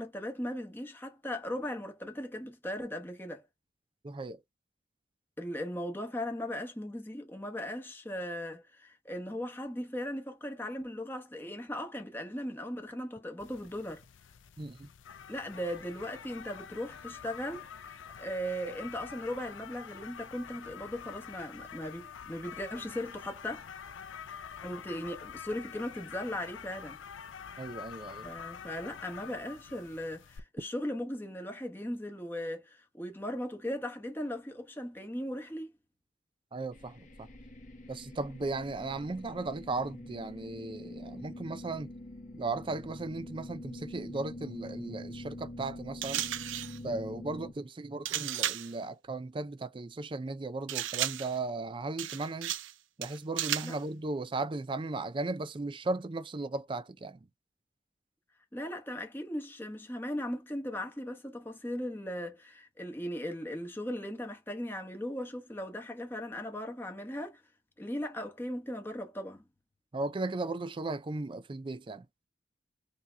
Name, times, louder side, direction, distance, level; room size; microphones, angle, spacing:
voice 1, 0.0-3.5 5.4-14.0 15.3-23.8 24.6-27.0 28.2-35.7 53.6-53.8 58.5-67.4 67.8-69.4, left 1 dB, 10° left, 1.0 m, -38 dB
voice 2, 4.0-4.4 14.6-14.9 27.6-28.3 36.5-37.3 37.9-41.9 42.3-46.3 46.8-52.5 53.0-57.2 69.9-72.1, right 3 dB, 25° right, 0.4 m, -36 dB
sound 1, 13.4-30.4, left 7 dB, 85° left, 0.4 m, -47 dB
sound 2, 36.7-47.5, left 1 dB, 40° left, 0.9 m, -45 dB
sound 3, 46.0-46.8 48.0-48.7 50.7-51.4 52.0-52.7 53.0-53.8, right 12 dB, 90° right, 0.5 m, -34 dB
5.4 x 2.8 x 2.2 m
head